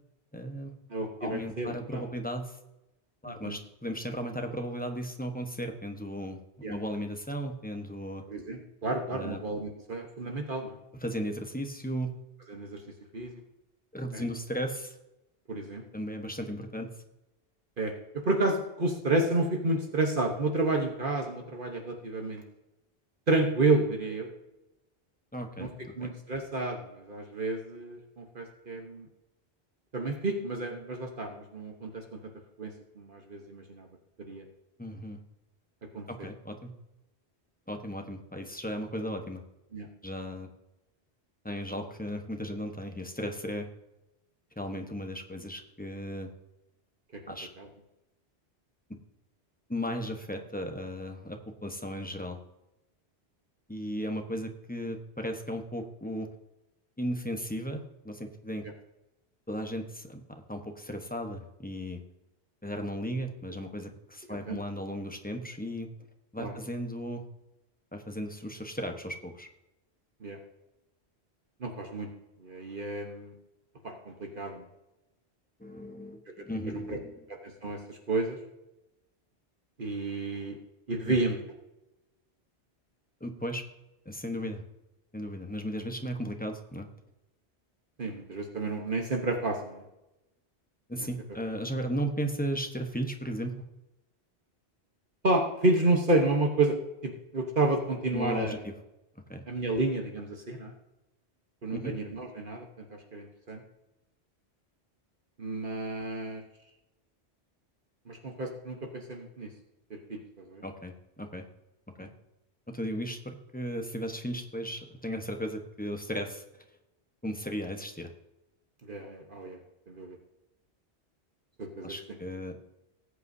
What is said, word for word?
eh, Estou aqui a ver aumentar a então. probabilidade, claro, mas podemos sempre aumentar a probabilidade disso não acontecer, tendo Yeah. uma boa alimentação, tendo, Por exemplo, claro, claro, uma boa alimentação é fundamental, não é? fazendo exercício, Fazendo exercício físico, reduzindo o é, stress, por exemplo. também é bastante importante. É. Eu, por acaso, com o stress, eu não fico muito estressado. O meu trabalho em casa, o meu trabalho é relativamente tranquilo, diria eu. Ok, Não fico ok. muito estressado, mas às vezes confesso que é. Também fico, mas, é, mas lá está. Mas não acontece com tanta frequência como às vezes imaginava que poderia Uhum. Ok, acontecer. ótimo. Ótimo, ótimo. Pá, isso já é uma coisa ótima. Yeah. Já tens algo que muita gente não tem. E o stress é realmente uma das coisas que Que é acho complicado. que mais afeta a, a população em geral. E é uma coisa que parece que é um pouco inofensiva, no sentido em que Yeah. toda a gente pá, está um pouco estressada e se calhar não liga, mas é uma coisa que se vai Yeah. acumulando ao longo dos tempos e vai Claro. fazendo, vai fazendo os seus estragos aos poucos. Yeah. Não faz muito. E aí é opá, complicado. A gente depois não Uhum. presta muita atenção a essas coisas e, e devíamos. Pois, sem dúvida, sem dúvida. Mas muitas vezes também é complicado, não é? Sim, muitas vezes também não, nem sempre é fácil. Não é? Nem Assim, sempre é fácil. ah, já agora, não pensas ter filhos, por exemplo? Pá, filhos não sei, não é uma coisa. Tipo, eu gostava de Não é continuar um a, objetivo. Ok. a minha linha, digamos assim, não é? Eu não tenho Uhum. irmãos nem nada, portanto acho que era interessante. Mas, mas confesso que nunca pensei muito nisso, ter filhos, estás a ver? Ok, ok, ok. Eu te digo isto porque se tivesses filhos depois tenho a certeza que o stress começaria a existir. É, oh, yeah, sem dúvida. Certeza que Acho sim. que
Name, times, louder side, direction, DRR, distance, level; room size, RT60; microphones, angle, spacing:
voice 1, 0.3-0.7 1.2-2.6 3.2-6.4 6.7-8.2 9.1-9.4 11.0-12.1 13.9-15.0 15.9-16.9 25.3-26.1 34.8-35.2 36.1-36.7 37.7-39.4 40.0-40.5 41.4-43.7 44.6-46.3 47.3-47.5 48.9-49.0 49.7-52.4 53.7-56.3 57.0-58.6 59.5-62.0 62.6-65.9 66.3-67.2 67.9-69.5 75.6-77.3 81.1-81.2 83.2-83.6 84.0-84.6 85.1-86.9 90.9-93.5 98.1-98.7 99.1-99.4 101.7-101.9 110.6-111.5 112.0-112.1 112.7-116.4 117.2-118.1 121.8-122.6, equal, 10° left, 4 dB, 1.0 m, -36 dB
voice 2, 0.9-2.0 3.2-3.6 6.6-6.7 8.3-10.8 12.5-12.8 13.1-13.3 14.1-14.2 15.5-15.8 17.8-22.4 23.3-24.3 25.6-25.7 26.0-29.1 29.9-32.2 32.6-33.9 34.3-34.4 35.9-36.3 39.7-39.9 47.3-47.7 64.5-64.6 66.4-66.6 70.2-70.4 71.6-72.1 72.4-73.3 73.8-74.6 76.4-76.5 76.7-77.0 77.6-78.4 79.8-80.6 80.9-81.4 88.0-89.8 91.0-91.1 95.2-96.8 97.0-98.6 99.5-100.7 101.6-102.9 103.1-103.6 105.4-106.4 108.1-109.5 110.1-110.6 118.9-119.6 119.9-120.2 121.6-122.2, right 2 dB, 50° right, 2 dB, 1.3 m, -30 dB
19.5 x 8.2 x 2.7 m, 0.95 s
omnidirectional pair, 1.1 m